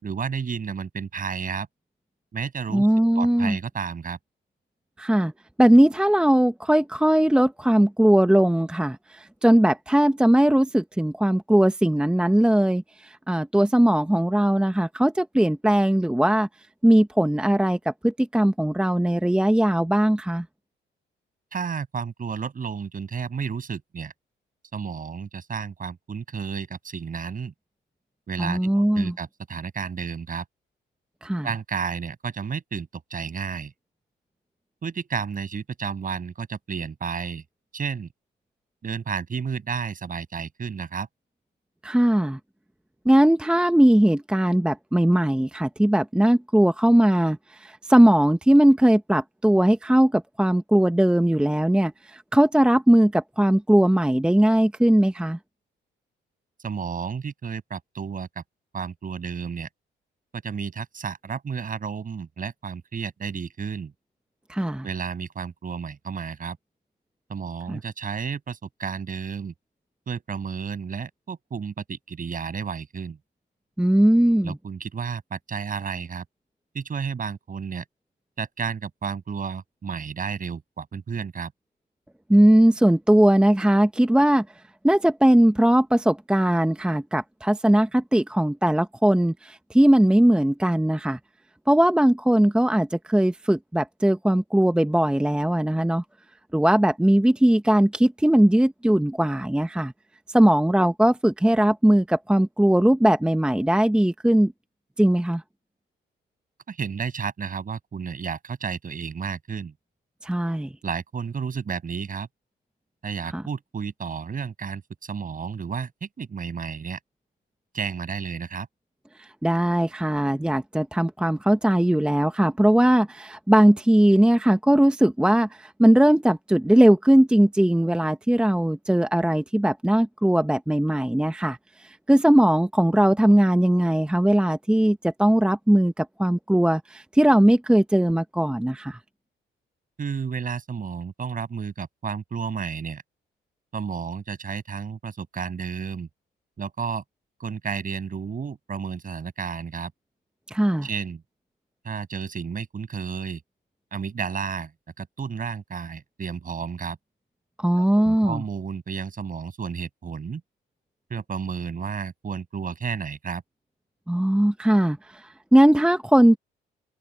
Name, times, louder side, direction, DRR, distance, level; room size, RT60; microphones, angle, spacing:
voice 1, 0.0-1.7 2.3-2.9 3.1-4.2 21.5-24.1 24.7-27.5 28.3-30.4 31.4-33.7 34.8-37.4 37.7-38.1 38.8-41.1 56.6-58.4 58.7-59.7 60.3-63.9 64.8-66.6 67.3-69.5 70.1-73.2 74.4-76.3 76.7-77.8 78.4-81.5 106.7-109.7 110.8-112.3 113.0-117.0 117.7-118.7 140.0-143.0 143.7-146.1 146.6-147.0 147.4-149.9 150.8-151.2 151.8-153.4 153.9-154.7 155.0-157.0 157.8-160.4 161.1-163.4, right 6 dB, 45° right, 6.9 m, -32 dB
voice 2, 2.7-3.6 5.0-5.3 5.6-16.5 16.8-20.5 28.4-29.1 31.2-31.5 41.8-42.4 43.0-55.4 64.5-64.8 67.7-67.8 73.8-74.6 82.3-84.5 84.8-91.2 91.7-96.0 96.5-99.9 100.3-104.5 105.0-105.4 110.2-110.7 113.3-113.4 119.2-139.0 150.5-150.9 157.6-158.4 164.1-166.4, right 1 dB, 5° right, 0.8 m, -19 dB
open air
cardioid pair, 90°, 20 cm